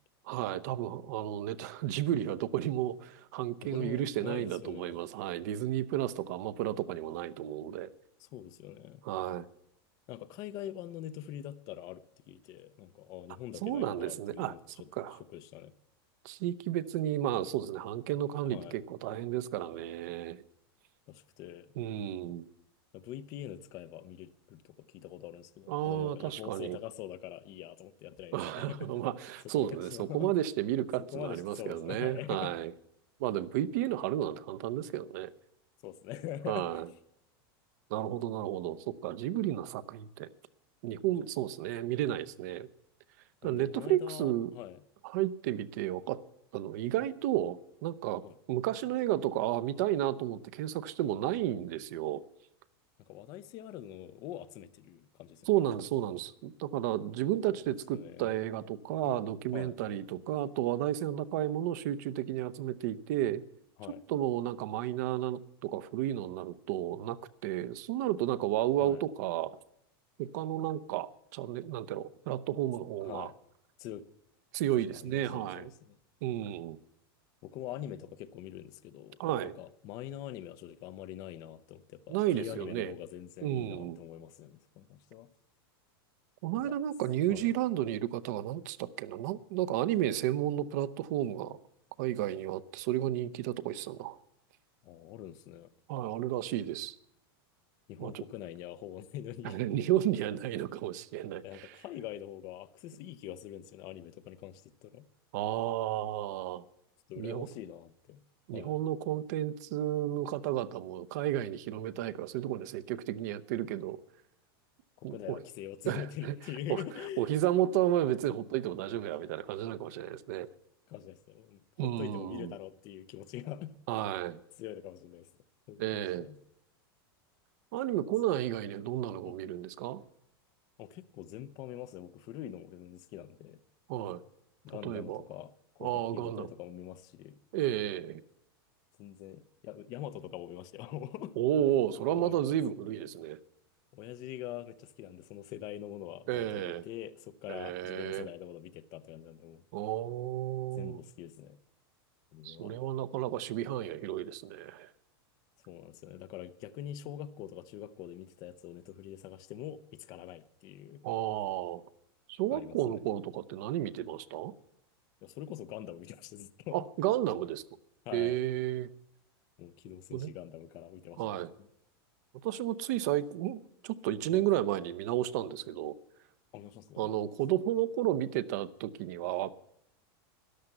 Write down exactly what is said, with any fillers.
はい、多分、あの、ネタ、ジブリはどこにも版権を許してないんだと思います。はい。ディズニープラスとかアマプラとかにもないと思うので。そうですよね。はい。なんか海外版のネットフリだったらあるって聞いて、なんか、あ、日本だけそうないんだってなんですね。あ、いう、ちょっとショッそっか。クでしたね。地域別に、まあそうですね。版権の管理っては結構大変ですからね。い。らしくて、うん。ブイピーエヌ 使えば見れるとか聞いたことあるんですけど、あ、でああ、も違確法かに。性高そうだからいいやと思ってやってないんですけど、まあ、そこまで、そうですね。そこまでして見るかっていうのはあそこまでして、りますけどそうですね。はね。い。はい。まあでも ブイピーエヌ 貼るのなんて簡単ですけどね。そうですね。はい。なるほど、なるほど。そっか。ジブリの作品って、日本、そうですね。見れないですね。ネットこの間、フリックスはい。入ってみて分かったのが、意外と、なんか、はい。昔の映画とか、ああ、見たいなと思って検索してもないんですよ。なんか話題性あるのを集めてる感じですよね。そうなんです、そうなんです。だから自分たちで作ったね。映画とか、ドキュメンはい。タリーとか、あと話題性の高いものを集中的に集めていて、ちょはい。っともうなんかマイナーなのとか古いのになるとなくて、そうなるとなんかワウワウとはい。か、他のなんかチャンネル、なんていうの、プラットフォームの方はい。が強い強いですね。確かにはい。そうですね。うん。僕もアニメとか結構見るんですけど、はい。なんかマイナーアニメは正直あんまりないなって思って、やっぱないでキーアニメの方すよね。が全う然いいなってん。思いますよね、そこに関しては。この間なんかニュージーはい。ランドにいる方がなんつったっけな、なん、なんかアニメ専門のプラットフォームが海外にあって、それが人気だとか言ってたな。あ、あるんですね。はい、あるらしいです。日本まあちょっ国内にはほぼないのと、に。日本にはないのかもしれない。なんか海外の方がアクセスいい気がするんですよね、アニメとかに関して言ったら。ちああ、ょっと羨ましい日本、なって。日はい。本のコンテンツの方々も海外に広めたいから、そういうところで積極的にやってるけど、国内お、は規制を強めてるっていお、おう 膝元はまあ別にほっといても大丈夫や、みたいな感じなのかもしれないですね。感じですね。うほっといても見るだん。ろうっていう気持ちが は強いのかもしれないですね。そい。えこに関しては。え。アニメコナン以外にはどんなのを見るんですか？あ、結構全般見ますね。僕古いのも全然好きなんで、はい。ガンダ例えば。ムとか、ああ、ガンダム。今風とかも見ますし、ええ。全然、や、ヤマトとかも見ましたよ。おお、それはまた随分古いですね。親父がめっちゃ好きなんで、その世代のものは大体見えて、そこかえ、ら自分の世代のものを見てったって感じなんで、もうえ。全部好きですね。アニメは。それはなかなか守備範囲が広いですね。そうなんですよね。だから逆に小学校とか中学校で見てたやつをネットフリで探しても見つからないっていうああ、小のがあり学校のますね。頃とかって何見てました？いやそれこそガンダム見てました、ずっあ、と。ガンダムですか？はい。ええ。もう機動戦士ガンダムから見てましたね、はい。ずっと。私もつい最近、ちょっといちねんぐらい前に見直したんですけど、あ、見ましたね。あの、子供の頃見てた時には、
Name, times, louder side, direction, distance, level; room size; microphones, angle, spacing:
voice 1, 0.3-7.9 9.0-9.5 13.6-14.5 14.9-15.2 16.2-20.4 21.8-22.4 25.7-26.8 28.3-32.7 33.2-35.3 36.5-36.9 37.9-40.3 40.8-42.7 43.4-44.5 45.0-46.2 46.5-48.2 48.5-52.2 55.5-63.4 64.1-69.5 70.2-73.3 74.5-75.7 76.2-76.8 79.2-79.5 82.1-82.9 83.4-84.0 86.4-91.6 92.0-94.2 95.9-97.0 98.0-98.2 99.4-101.8 105.3-106.6 107.2-107.5 108.5-114.0 115.0-115.4 115.9-116.3 116.7-116.8 117.2-120.5 121.8-122.5 123.9-124.4 125.8-126.3 127.7-130.0 133.9-134.2 134.8-135.2 135.8-136.5 137.5-138.2 141.4-143.4 146.3-146.9 147.5-148.3 149.7-151.0 152.4-154.9 161.0-161.8 162.3-164.5 166.7-167.6 168.1-168.9 170.1-170.3 171.2-171.5 172.4-175.9 177.0-179.5, right 12 dB, 45° right, 0.7 m, -32 dB
voice 2, 3.7-5.0 8.2-9.0 10.1-14.9 15.3-15.7 18.5-18.8 21.1-21.7 22.3-22.4 22.9-28.9 29.6-30.3 31.1-32.5 35.8-36.8 43.4-44.8 48.2-48.4 53.1-55.5 57.5-57.6 57.9-58.3 59.0-59.2 59.5-59.8 63.8-64.0 68.8-69.0 73.0-73.4 73.8-74.0 74.9-76.0 77.4-79.3 79.5-85.3 86.6-86.7 87.3-87.5 94.8-95.7 97.9-99.6 101.4-105.1 107.1-108.2 108.5-108.7 115.0-117.3 120.9-123.7 124.6-125.3 125.7-126.4 129.2-129.4 130.8-133.6 134.6-137.4 139.0-141.4 142.1-142.4 143.9-149.6 150.8-151.6 152.3-152.8 155.7-161.0 162.5-163.0 165.2-166.8 168.0-168.4 169.6-171.3 174.3-174.5 176.5-177.1, left 12 dB, 30° left, 0.7 m, -44 dB
13.0 x 11.0 x 7.8 m
supercardioid pair, 175°, 13 cm